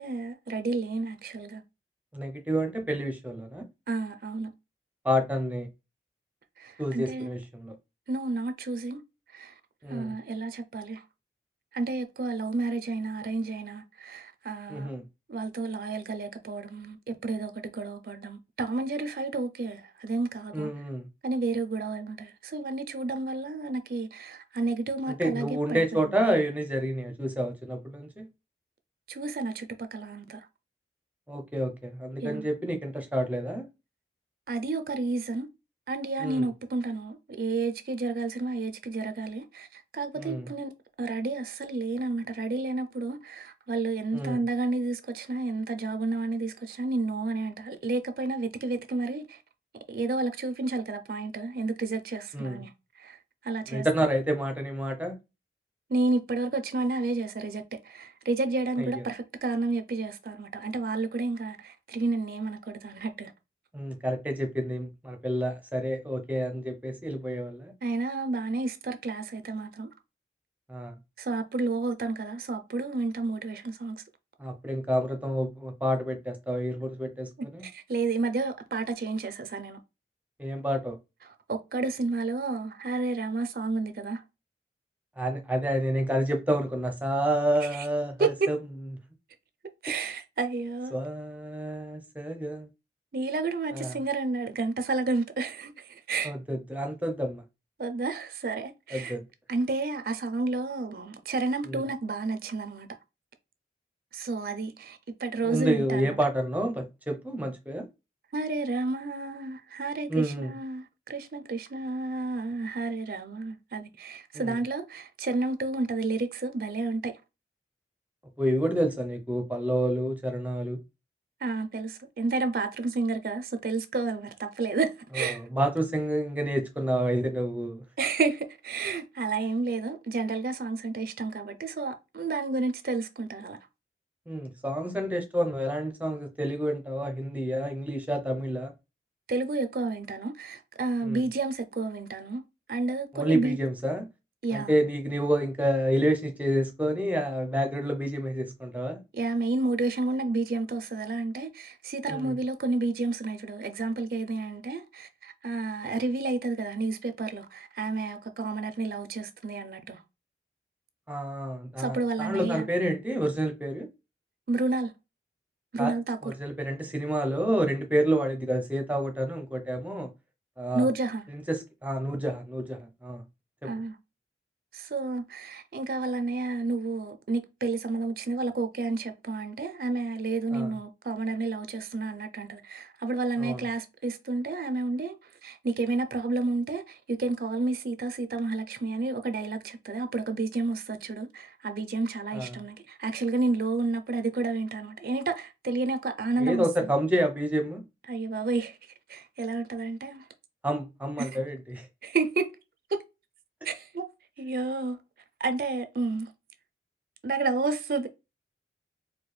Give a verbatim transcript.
ఆహ్, రెడీ లేను యాక్చువల్‌గా. నెగెటివ్ అంటే పెళ్లి విషయంలోనా? ఆ! అవును. పార్ట్నర్‌ని చూజ్ అంటే చేసుకునే విషయంలో. No not choosing. హ్మ్. ఆహ్, ఎలా చెప్పాలి? అంటే ఎక్కువ లవ్ మ్యారేజ్ అయినా, అరేంజ్ అయినా ఆహ్, హుహు. వాళ్ళతో లాయల్‌గా లేకపోవడం, ఎప్పుడు ఏదో ఒకటి గొడవ పడడం. Tom and Jerry fight okay. అదేం కాదు. హ్మ్. హ్మ్. కానీ వేరే గొడవలుంటాయి. సో, ఇవన్నీ చూడడం వల్ల నాకి ఆ నెగెటివ్ అంటే మార్క్ అలాగే నువ్వుండే చోట పడిపోయింది. ఇవన్నీ జరిగినాయా? చూసావా చిన్నప్పటి నుంచి? చూసాను ఆ చుట్టుపక్కల అంతా. ఓకే. ఓకే. అందుకని యాహ్! చెప్పి నీకు ఇంట్రెస్ట్ రావట్లేదా? అది ఒక రీజన్. And yeah! నేను హ్మ్. ఒప్పుకుంటాను. ఏ ఏజ్‌కి జరగాల్సినవి ఆ ఏజ్‌కి జరగాలి. కాకపోతే హ్మ్. ఇప్పుడు నేను రెడీ అస్సలు లేననమాట. రెడీ లేనప్పుడు వాళ్ళు ఎంత హ్మ్. అందగాడిని తీసుకొచ్చినా, ఎంత జాబ్ ఉన్నవాడిని తీసుకొచ్చినా నేను నో అనే అంటా. లేకపోయినా వెతికి వెతికి మరి ఏదో వాళ్ళకి చూపించాలి కదా పాయింట్. ఎందుకు రిజెక్ట్ చేస్తున్నా హ్మ్. అని. అలా చేస్తా. వింటున్నారా అయితే మాట నీ మాట? నేను ఇప్పటివరకు వచ్చినవన్నీ అవే చేశా రిజెక్టే. రిజెక్ట్ జేయడానికి కూడా అయ్యో! పర్ఫెక్ట్ కారణం చెప్పి చేస్తా అనమాట. అంటే వాళ్ళు కూడా ఇంకా తిరిగి నన్నేమనకూడదు అన్నట్టు. హ్మ్. కరెక్టే చెప్పింది మన పిల్ల. సరే, ఓకే అని చెప్పేసి ఎళ్ళిపోయేవాళ్ళా? అయినా బానే ఇస్తారు క్లాసయితే మాత్రం. ఆ! సో, అప్పుడు లో అవుతాను కదా! సో, అప్పుడు వింటా మోటివేషన్ సాంగ్స్. అప్పుడింక అమృతం పాట పెట్టేస్తావా ఇయర్ ఫోన్స్ పెట్టేసుకొని? లేదు ఈ మధ్య పాట చేంజ్ చేసేసా నేను. ఏం పాటో? 'ఒక్కడు' సినిమాలో 'హరే రామ' సాంగ్ ఉంది కదా! అని అదే నేనింక అది చెప్తావనుకున్నా. సాహసం అయ్యో! శ్వాసగా నీలో గూడా మంచి ఆ! సింగర్ ఉన్నాడు 'ఘంటసాల' గొంతు. వద్దొద్దు. అంతొద్దమ్మా. వద్దా? సరే. వద్దొద్దు. అంటే ఆ సాంగ్‌లో 'చరణం టూ' హ్మ్. నాకు బా నచ్చిందనమాట. సో, అది ఇప్పటి రోజు ముందు వింటా ఏ అనమాట. పాటన్నావు? బ చెప్పు మర్చిపోయా. హరే రామ హరే హ్మ్. కృష్ణ హ్మ్. కృష్ణ కృష్ణ హరే రామ అది. సో, హ్మ్. దాంట్లో 'చరణం టూ' ఉంటది లిరిక్స్ భలే ఉంటాయి. అబ్బో! ఇవి గూడా తెలుసా నీకు? పల్లవులు, చరణాలు. ఆ! తెలుసు. ఎంతైనా బాత్రూమ్ సింగర్ కదా! సో, తెలుసుకోవాలి మరి తప్పులేదు. ఓహ్! బాత్రూమ్ సింగింగ్ నేర్చుకున్నావా అయితే నువ్వు? అలా ఏం లేదు. జనరల్‌గా సాంగ్స్ అంటే ఇష్టం కాబట్టి సో, దాని గురించి తెలుసుకుంటా అలా. హ్మ్. సాంగ్స్ అంటే ఇష్టం అన్నావు. ఎలాంటి సాంగ్స్? తెలుగు వింటావా? హిందీయా? ఇంగ్లీషా? తమిళా? తెలుగు ఎక్కువ వింటాను. ఆహ్, హ్మ్. బీజీఎమ్స్ ఎక్కువ వింటాను. అండ్ కొన్ని ఓన్లీ బీ బీజీఎమ్సా? అంటే యాహ్! నీకు నువ్వు ఇంకా ఎలివేషన్ ఇచ్చేసేసుకొని ఆహ్, బ్యాక్‌గ్రౌండ్‌లో బీజీఎం ఎసేసుకుంటావా? యాహ్! మెయిన్ మోటివేషన్ కూడా నాకు బీజీఎంతో వస్తది. ఎలా అంటే 'సీతారాం' హ్మ్. మూవీలో కొన్ని బీజీఎమ్స్ ఉన్నాయి చూడు. ఎగ్జాంపుల్‌కి ఏది అంటే ఆహ్, రివీల్ అయితది కదా! న్యూస్ పేపర్‌లో ఆమె ఒక కామనర్‌ని లవ్ చేస్తుంది అన్నట్టు. ఆ! ఆ! సో, దా అప్పుడు వాళ్ళ దాంట్లో అన్నయ్య దాని పేరేంటి? ఒరిజినల్ పేరు? 'మృణాల్' కా 'మృణాల్ ఠాకూర్', ఒరిజినల్ పేరంటే సినిమాలో రెండు పేర్లు వాడిద్ది కదా! 'సీత' ఒకటను ఇంకోటేమో ఆహ్, 'నూర్‌జహాన్' ప్రిన్సెస్‌కి ఆ! 'నూర్‌జహాన్', 'నూర్‌జహాన్' ఆ! ఆ! చెప్పు. సో, ఇంకా వాళ్ళ అన్నయ్య "నువ్వు నీకు పెళ్లి సంబంధం వచ్చింది. వాళ్ళకి ఓకే అని చెప్పు" అంటే, ఆమె "లేదు ఆ! నేను కామనర్‌ని లవ్ చేస్తున్నా" అన్నట్టు అంటది. అప్పుడు వాళ్ళ అన్నయ్య అవును. క్లాస్ ఇస్తుంటే, ఆమె ఉండి "నీకేమైనా ప్రాబ్లమ్ ఉంటే you can call me Sita, Sita Mahalakshmi" అని ఒక డైలాగ్ చెప్తది. అప్పుడు ఒక బీజీఎం వస్తది చూడు. ఆ బీజీఎం చాలా ఆ! ఇష్టం నాకి. యాక్చువల్‌గా నేను లో ఉన్నప్పుడు అది కూడా వింటా అనమాట. ఏంటో తెలియని ఒక ఆనందం ఏది ఒకసారి వస్తది. హమ్ చెయి ఆ బీజీఎమ్. అయ్య బాబోయ్! ఎలా ఉంటదంటే హమ్, హమ్ అంటావేంటి? అయ్యో! అంటే హ్మ్. నాకు నవ్వొస్తుంది.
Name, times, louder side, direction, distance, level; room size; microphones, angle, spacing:
voice 1, 0.0-1.6 3.9-4.5 6.6-7.3 8.1-9.0 9.3-9.5 9.9-11.0 11.7-14.9 15.3-17.0 17.2-20.7 21.2-26.0 29.1-30.5 32.2-32.5 34.5-35.5 35.9-40.7 41.0-49.4 49.9-52.7 53.0-53.2 53.4-53.9 55.9-63.3 67.8-69.9 71.2-74.0 77.6-79.8 81.5-84.2 87.7-87.8 88.2-88.5 89.8-90.9 93.1-96.3 97.8-99.2 99.5-102.9 104.1-106.2 108.3-117.1 121.4-125.4 128.0-133.6 139.3-142.4 142.7-143.6 144.4-144.7 149.2-160.0 161.8-162.7 164.5-164.9 165.7-166.3 170.7-171.2 173.6-174.0 174.7-185.1 185.4-196.9 198.1-198.8 199.1-200.3 201.2-201.4 202.0-202.5 202.9-203.0 203.6-204.1 204.4-205.0 205.4-206.3 207.2-208.1, right 3 dB, 55° right, 0.4 m, -31 dB
voice 2, 2.1-3.7 5.0-5.7 6.8-7.8 9.8-10.1 14.7-15.0 20.5-21.1 25.1-28.3 31.3-33.7 36.2-36.5 40.1-40.5 44.1-44.4 52.3-52.6 53.7-55.2 58.8-59.0 63.7-67.7 70.7-70.9 74.4-77.7 80.4-81.0 85.2-88.6 89.9-90.0 90.9-92.7 93.7-93.9 96.2-97.4 98.9-99.2 101.7-101.8 105.4-107.9 110.1-110.5 114.3-114.6 118.4-120.8 125.2-127.8 134.3-138.7 141.0-141.2 143.1-144.1 144.5-149.0 152.1-152.4 161.1-163.9 165.8-165.9 166.2-170.1 170.6-170.9 171.3-173.2 173.6-173.7 180.5-180.8 183.4-183.7 192.3-192.6 196.4-197.8 200.6-201.9, right 1 dB, 10° right, 0.6 m, -29 dB
4.4 x 2.2 x 3.2 m
head